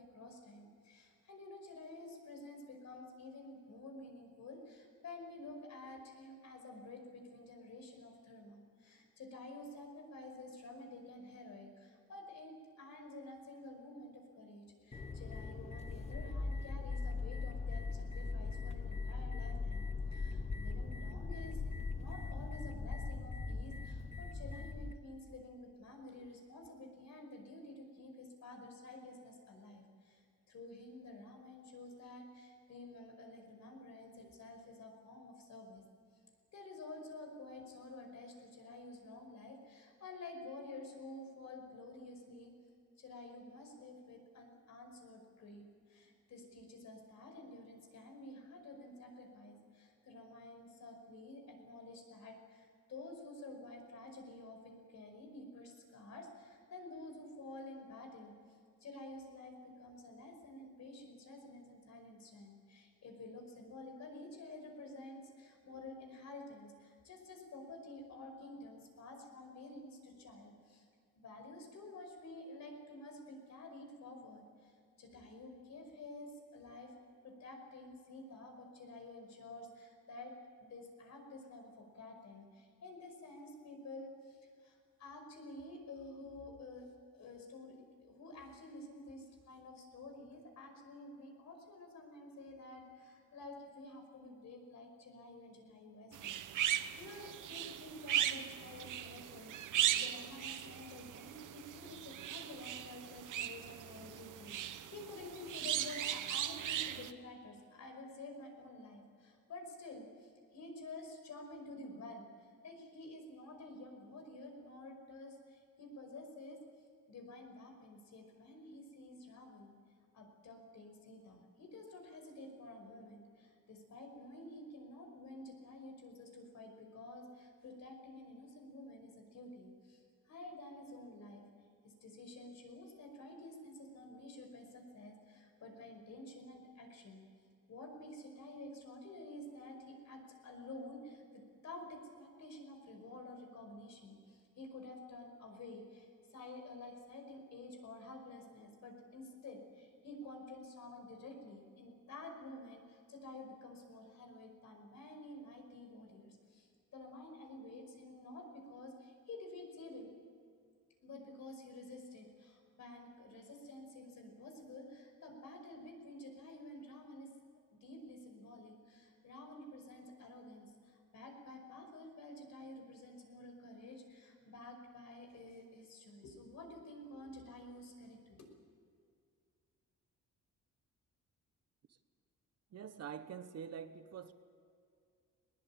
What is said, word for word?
across time. And you know, Chirai's presence becomes even more meaningful when we look at him as a bridge between generations of Dharma. Jatayu sacrifice is dramatic and heroic, but it ends in a single moment of courage. Chirayu, on the other hand, carries the weight of that sacrifice for an entire lifetime. Living long is not always a blessing of ease. For Chirayu, it means living with memory, responsibility, and the duty to keep his father's righteousness alive. Through him, the Ramayana shows that remember, like remembrance itself is a form of service. There is also a quiet sorrow attached to Chirayu's long life. Unlike warriors who fall gloriously, Chirayu must live with unanswered grief. This teaches us that endurance can be harder than sacrifice. The Ramayana subtly acknowledges that those who survive tragedy often carry deeper scars than those who fall in battle. Chirayu's life becomes a lesson in patience, resilience, and silent strength. If we look symbolically, Chirayu represents moral inheritance, just as property or kingdoms passed from parents to child. Values too much be like too must be carried forward. Jatayu gave his life protecting Sita, but Chirayu ensures that this act is never forgotten. In this sense, people actually uh, who uh, uh, story who actually listen to this kind of stories, actually we also you know sometimes say that like if we have to be brave like Chirayu and Jatayu as well. You know, like, think about this kind of he could even say that I have to be factors, I will save my own life. But still, he just jumped into the well. Like he is not a young warrior, nor does he possesses divine weapons. Yet when he sees Ravan abducting Sita, he does not hesitate for a moment. Despite knowing he cannot win, Jatayu chooses to fight because protecting an innocent woman is a duty higher than his own life. His decision shows that righteousness is not measured by success but by intention and action. What makes Jatayu extraordinary is that he acts alone without expectation of reward or recognition. He could have turned away, side, uh, like citing age or helplessness, but instead he confronts Ravan directly. In that moment, Jatayu becomes more heroic than many mighty warriors. The Ramayana elevates him not because he defeats evil, but because he resisted. When resistance seems impossible, the battle between Jatayu and Ravan is deeply symbolic. Ravan represents arrogance, backed by power, while Jatayu represents moral courage, backed by uh, his choice. So, what do you think on Jatayu's character? Yes, I can say like it was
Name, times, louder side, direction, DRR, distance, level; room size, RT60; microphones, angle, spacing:
voice 1, 0.0-21.6 21.9-35.8 36.5-42.5 43.0-70.9 71.1-76.9 77.2-86.9 87.1-87.8 88.0-112.3 112.6-116.6 117.1-119.7 120.1-131.4 131.8-137.2 137.7-160.1 161.0-167.3 167.8-178.5, left 2 dB, 60° left, 4 dB, 5.4 m, -51 dB
sound 1, 14.9-24.9, left 4 dB, 20° left, 1.0 m, -40 dB
sound 2, 96.1-107.1, right 11 dB, 80° right, 1.0 m, -38 dB
voice 2, 182.7-184.3, right 8 dB, 55° right, 11 dB, 1.2 m, -46 dB
21.5 x 21.0 x 8.7 m, 2.3 s
wide cardioid pair, 165°, 31 cm